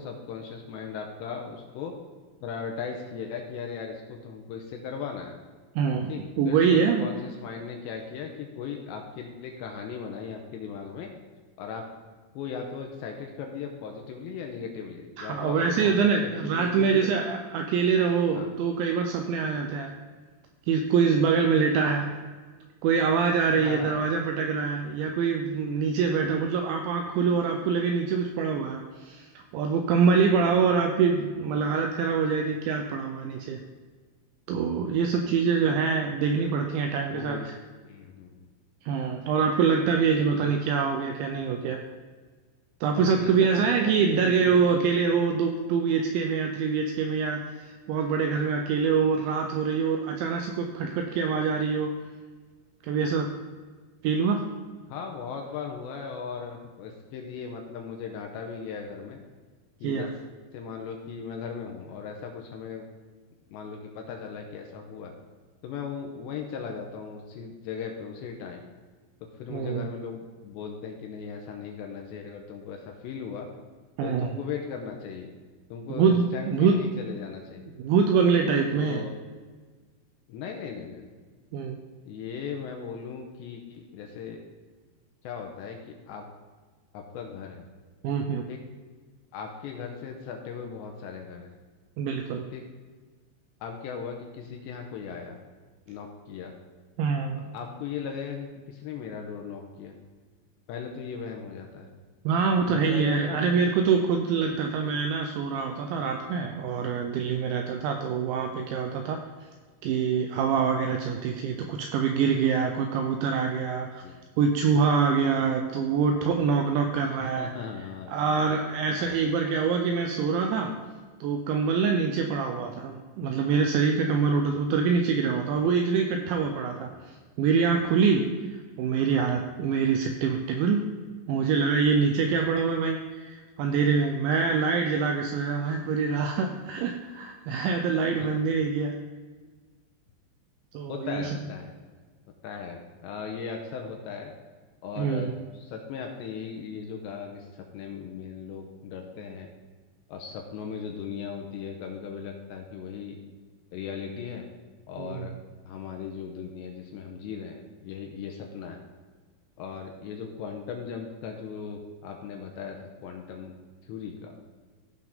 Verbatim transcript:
Subconscious mind आपका उसको prioritise किएगा कि यार यार इसको तो हमको इससे करवाना है। ठीक, वही है कॉन्शियस माइंड ने क्या किया कि कोई आपके लिए कहानी बनाई आपके दिमाग में और आपको या तो एक्साइटेड कर दिया पॉजिटिवली या निगेटिवली। हाँ, वैसे इधर रात में जैसे अकेले रहो तो कई बार सपने आ जाते हैं कि कोई इस बगल में लेटा है, कोई आवाज आ रही है, दरवाजा पटक रहा है, या कोई नीचे बैठा, मतलब आप आँख खोलो और आपको लगे नीचे कुछ पड़ा हुआ है और वो कंबल ही पड़ा हुआ और आपकी मतलब हालत खराब हो जाएगी क्या पड़ा हुआ नीचे। तो ये सब चीज़ें जो हैं देखनी पड़ती हैं टाइम के साथ। हम्म और आपको लगता भी है कि पता नहीं क्या हो गया क्या नहीं हो गया। तो आपके साथ कभी ऐसा है कि डर गए हो, अकेले हो, दो टू बी एच के में या थ्री बी एच के में या बहुत बड़े घर में अकेले हो और रात हो रही हो और अचानक से कोई खटखट की आवाज़ आ रही हो, कभी ऐसा फील हुआ? हाँ, बहुत बार हुआ है और इसके लिए मतलब मुझे डांटा भी गया घर में कि या जैसे मान लो कि मैं घर में हूँ और ऐसा कुछ हमें मान लो कि पता चला कि ऐसा हुआ तो मैं वो वहीं चला जाता हूँ उसी जगह पे उसी टाइम। तो फिर मुझे घर में लोग बोलते हैं कि नहीं ऐसा नहीं करना चाहिए, अगर तुमको ऐसा फील हुआ तो तुमको वेट करना चाहिए, तुमको भूत उस टाइम पे भूत नहीं चले जाना चाहिए। भूत बंगले टाइप तो में। नहीं नहीं नहीं नहीं, हम्म ये मैं बोलूँ कि जैसे क्या होता है कि आप आपका घर है, हम्म हम्म, ठीक, आपके घर से सटे हुए बहुत सारे घर हैं, बिल्कुल। ठीक। अब क्या हुआ कि किसी के यहाँ कोई आया, नॉक किया, हम्म आपको ये लगेगा कि किसने मेरा डोर नॉक किया, पहले तो ये वहम हो जाता है। हाँ वो तो है ही है। दूसरा अरे मेरे को तो खुद लगता था, मैं ना सो रहा होता था रात में और दिल्ली में रहता था तो वहाँ पे क्या होता था कि हवा वगैरह चलती थी तो कुछ कभी गिर गया, कोई कबूतर आ गया, कोई चूहा आ गया तो वो ठोक नॉक नॉक कर रहा है। हाँ और ऐसा एक बार क्या हुआ कि मैं सो रहा था तो कंबल ना नीचे पड़ा हुआ था, मतलब मेरे शरीर पे कंबल उतर उतर के नीचे गिरा हुआ था और वो एक जगह इकट्ठा हुआ पड़ा था। मेरी आँख खुली और मेरी हाथ मेरी सिट्टी बिट्टी गुल, मुझे लगा ये नीचे क्या पड़ा हुआ है भाई अंधेरे में। मैं लाइट जला के सोया मैं पूरी रात मैं तो लाइट बंद ही नहीं किया। तो होता ये है सब। होता है होता है आ, ये अक्सर होता है। और हम्म सच में आपने यही ये जो कहा कि सपने में लोग डरते हैं और सपनों में जो दुनिया होती है कभी कभी लगता है कि वही रियलिटी है और हम्म हमारी जो दुनिया जिसमें हम जी रहे हैं यही ये सपना है। और ये जो क्वांटम जंप का जो आपने बताया था क्वांटम थ्योरी का,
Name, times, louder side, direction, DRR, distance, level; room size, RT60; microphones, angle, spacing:
voice 1, 0.0-2.0 2.4-5.3 6.1-11.1 11.6-11.9 12.4-17.1 18.3-18.5 23.6-24.1 26.1-26.3 30.3-30.5 34.9-35.0 37.1-37.5 37.8-38.4 40.0-40.5 43.0-44.8 54.9-59.2 59.8-60.1 60.5-62.9 63.5-65.1 65.6-68.6 69.3-73.5 74.0-75.3 75.7-77.7 78.7-79.1 80.3-81.1 82.1-84.4 85.2-86.3 86.9-87.6 88.5-88.6 89.3-91.5 92.5-92.7 93.6-95.4 95.9-96.5 97.5-99.9 100.7-101.9 102.7-103.7 114.0-114.2 117.2-118.1 119.0-119.5 124.3-124.5 126.9-127.0 132.3-132.6 138.2-138.3 140.9-141.7 142.4-144.3 144.8-149.5 150.1-153.2 153.7-154.5 154.9-155.3 155.7-158.8 159.6-163.5 163.9-164.3, left 6 dB, 80° left, 2 dB, 2.6 m, -38 dB
voice 2, 5.8-6.1 6.4-7.0 15.2-19.9 20.7-22.1 22.8-29.3 29.5-33.6 34.5-37.6 38.9-41.8 42.8-51.9 52.8-53.3 54.0-54.4 59.8-60.1 69.5-69.9 74.0-74.3 75.9-76.8 77.8-79.0 81.5-81.8 88.0-88.4 92.0-92.5 97.0-97.4 102.3-109.2 109.8-114.0 114.4-117.5 118.1-120.8 121.2-128.3 128.8-130.8 131.3-138.9 140.7-141.4 145.0-145.3 155.0-155.3, right 5 dB, 85° right, 4 dB, 2.6 m, -25 dB
15.5 x 5.8 x 3.6 m, 1.4 s
omnidirectional pair, 5.9 m